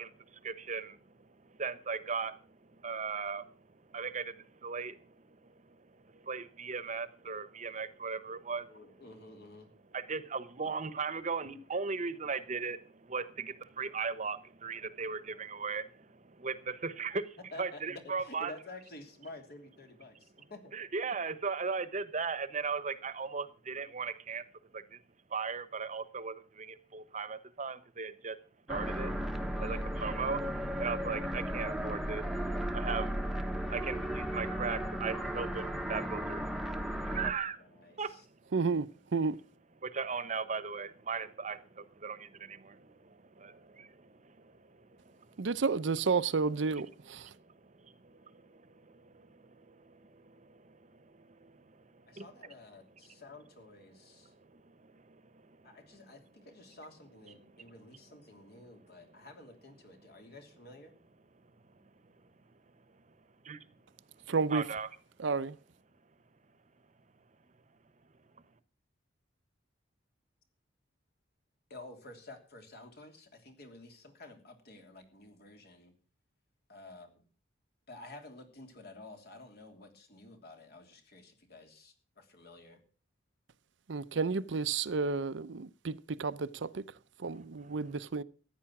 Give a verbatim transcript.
subscription since I got, uh, I think I did the Slate, the Slate V M S or V M X, whatever it was. Mm-hmm. I did a long time ago, and the only reason I did it was to get the free iLock three that they were giving away with the subscription. So I did it for a month. That's actually smart. Save me thirty bucks. Yeah, so I did that, and then I was like, I almost didn't want to cancel because like this is fire, but I also wasn't doing it full time at the time because they had just started it as like a promo, and I was like, I can't afford this. I have, I can release my crack. I open that filter, which I own now, by the way, minus the isotope because I don't use it anymore. But That's, that's also a deal. I saw that uh, Sound Toys. I just, I think I just saw something that they released something new, but I haven't looked into it. Are you guys familiar? From with oh, no. Ari. Oh, for for Sound Toys, I think they released some kind of update or like new version. Um, but I haven't looked into it at all, so I don't know what's new about it. I was just curious if you guys are familiar. Can you please uh, pick pick up the topic from with this link?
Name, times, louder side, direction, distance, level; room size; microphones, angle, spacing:
voice 1, 0.0-9.0 9.9-18.5 20.7-24.4 24.7-25.0 25.3-28.4 28.7-29.1 29.6-30.4 30.8-32.3 32.7-33.1 33.5-38.5 39.8-45.5 47.3-52.3 54.1-55.8 61.4-63.1 63.5-63.6 64.2-64.3 64.5-64.9 87.7-87.8, right 5 dB, 40° right, 1.0 m, -39 dB
voice 2, 8.7-9.7 17.5-20.9 29.6-29.9 37.6-38.2 52.1-54.3 55.6-60.9 71.7-76.0 76.7-77.1 77.9-82.8, left 2 dB, 60° left, 3.0 m, -51 dB
sound 1, 28.7-37.3, equal, ahead, 1.0 m, -35 dB
voice 3, 38.5-39.4 45.4-47.3 64.3-64.6 65.2-65.6 83.9-86.8 87.2-88.2, right 4 dB, 70° right, 0.6 m, -31 dB
15.0 x 9.7 x 5.9 m
head